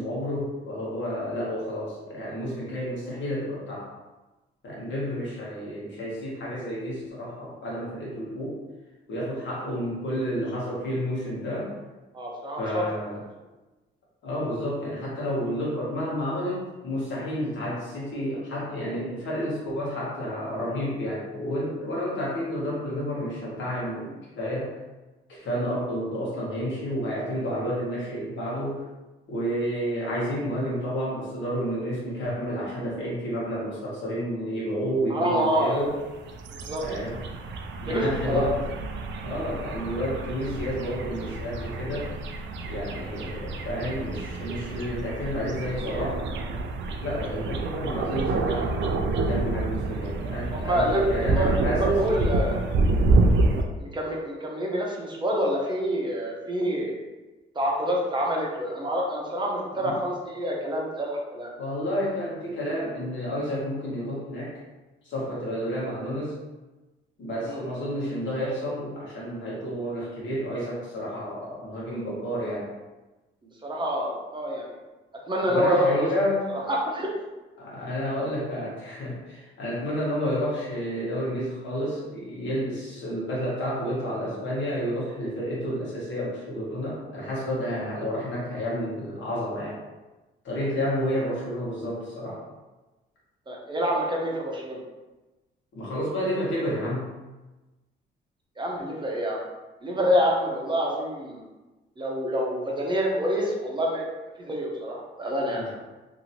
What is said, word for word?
عمره، فهو لأ، هو خلاص الموسم الجاي مستحيل هتبقى بتاعته. فإمبابي مش هي... مش هيسيب حاجة زي دي الصراحة على ما فرقته يفوق وياخد حقه من كل اللي حصل فيه الموسم ده. اه بصراحه ف مش هتعرف تعمل. اه بالظبط، يعني حتى لو الليفر مهما عملت مستحيل تعدي السيتي، حتى يعني فرق السكواد حتى رهيب يعني. وإن- وانا وانت عارفين ان اداره الليفر مش هتدعم كفايه. كفايه ان ارنولد اصلا هيمشي وهيعتمدوا على الواد الناشئ اللي بعده. وعايزين مهاجم طبعا، بس داروين نونيز مكمل عشان دافعين في مبلغ مستخسرين يبيعوه حرام ويجيبوا اه زياده. بالظبط. فاهم. جنيه معاك الواد. حوار. اه يعني الواد لويس دياز برضه مش قد كده يعني. فاهم، مش مش اللي تعتمد عليه زي صلاح. لا الليفر ما اعتقدش انها تعمل حاجه الموسم الجاي. هما انا ليف- انا أنا حاسس. ليفربول مكمل- مكملين بنفس السكواد ولا في في تعاقدات اتعملت؟ انا ما انا بصراحه مش متابع خالص، ايه كلام اتقال حتى الان. والله كان في كلام ان ايزاك ممكن يروح هناك، صفقه تبادليه مع نونز. بس امم ما اظنش ان ده هيحصل عشان هيطلبوا مبلغ كبير. ايزاك الصراحه مهاجم جبار يعني. بصراحه اه يعني اتمنى ان هو وانا يروح الحقيقه ارسنال بصراحه. انا اقول لك بقى انا اتمنى ان هو ما يروحش دوري انجليزي خالص، يلبس البدله بتاعته ويطلع على اسبانيا يروح لفرقته الاساسيه برشلونه. انا حاسس الواد ده لو راح هناك هيعمل عظمه يعني. طريقه لعبه هي برشلونه بالظبط الصراحه. يلعب مكان مين في برشلونه؟ ما خلاص بقى ليفا كبر يا عم. يا عم ليفا ايه يا عم؟ ليفا ده يا عم والله العظيم، لو لو بدنيا كويس والله ما ما في زيه بصراحه بامانه يعني.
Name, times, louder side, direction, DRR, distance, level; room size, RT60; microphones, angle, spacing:
voice 1, 0.0-3.9 4.6-8.6 9.1-11.7 12.6-13.2 14.2-24.7 25.3-28.8 29.3-36.0 36.8-37.1 37.8-38.7 39.2-42.1 42.7-46.2 47.0-52.1 59.7-60.0 61.6-64.5 65.0-66.4 67.2-72.7 75.4-76.5 77.6-89.8 90.4-92.4 95.7-97.1 105.5-105.8, equal, 65° left, -6 dB, 1.4 m, -30 dB
voice 2, 12.1-12.9 35.1-35.9 36.5-36.8 37.8-38.5 50.5-51.5 51.8-52.6 53.6-57.0 57.5-61.5 67.4-67.6 73.6-74.7 75.3-76.1 76.5-77.1 93.5-94.8 98.6-99.4 99.8-101.4 102.0-104.1 104.4-105.6, equal, 25° right, -2 dB, 0.8 m, -27 dB
sound 1, 35.9-53.6, right 2 dB, 70° right, 0.4 m, -28 dB
2.9 x 2.7 x 2.8 m, 1.1 s
cardioid pair, 90°, 20 cm